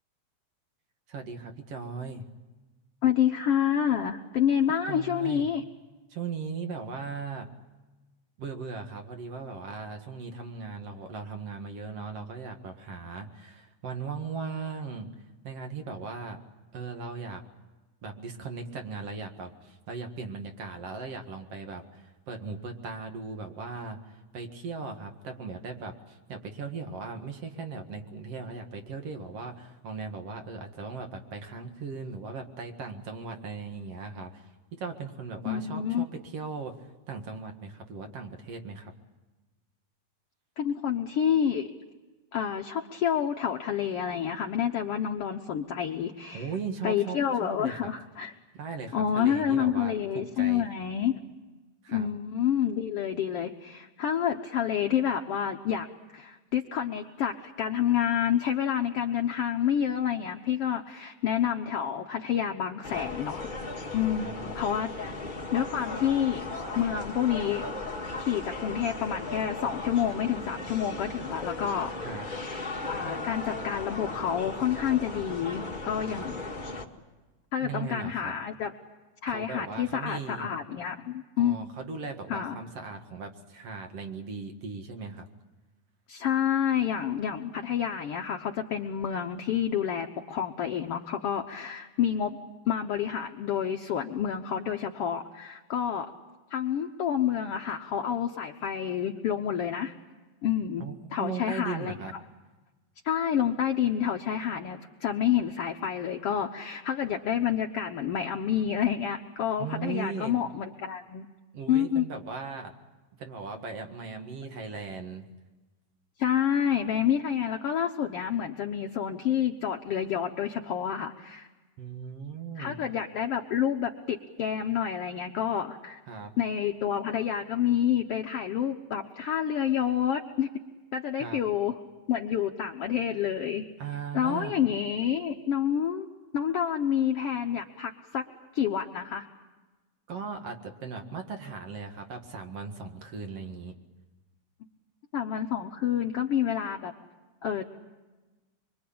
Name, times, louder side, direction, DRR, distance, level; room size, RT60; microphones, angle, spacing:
voice 1, 1.1-2.2 4.9-5.5 6.1-7.5 8.4-15.1 15.4-16.4 16.7-17.4 18.0-38.9 46.3-47.9 48.5-50.6 51.8-52.1 64.2-64.6 72.0-72.2 77.6-78.3 79.3-80.5 81.4-85.3 100.8-102.1 109.6-110.3 111.5-112.7 113.2-115.2 121.8-122.8 126.1-126.3 131.2-131.4 133.8-134.5 140.1-143.8, right 5 dB, 55° right, 5 dB, 2.8 m, -38 dB
voice 2, 3.0-5.6 35.5-36.1 40.6-41.7 42.3-46.5 46.8-48.3 48.9-51.2 51.9-55.9 56.1-63.5 63.9-64.9 65.5-66.4 66.8-67.6 68.2-72.3 72.9-76.4 77.5-78.7 79.2-81.7 82.3-82.6 86.1-92.4 92.7-96.1 96.5-100.0 100.4-102.0 103.0-111.3 111.7-112.1 116.2-121.5 122.6-126.0 126.4-130.5 130.9-131.7 132.1-133.7 134.1-136.1 136.3-138.2 138.6-139.3 145.1-146.9 147.4-147.6, left 9 dB, 65° left, 3 dB, 1.8 m, -28 dB
sound 1, 62.8-76.8, left 3 dB, 20° left, 1.4 m, -37 dB
25.0 x 24.5 x 8.6 m, 1.2 s
omnidirectional pair, 3.3 m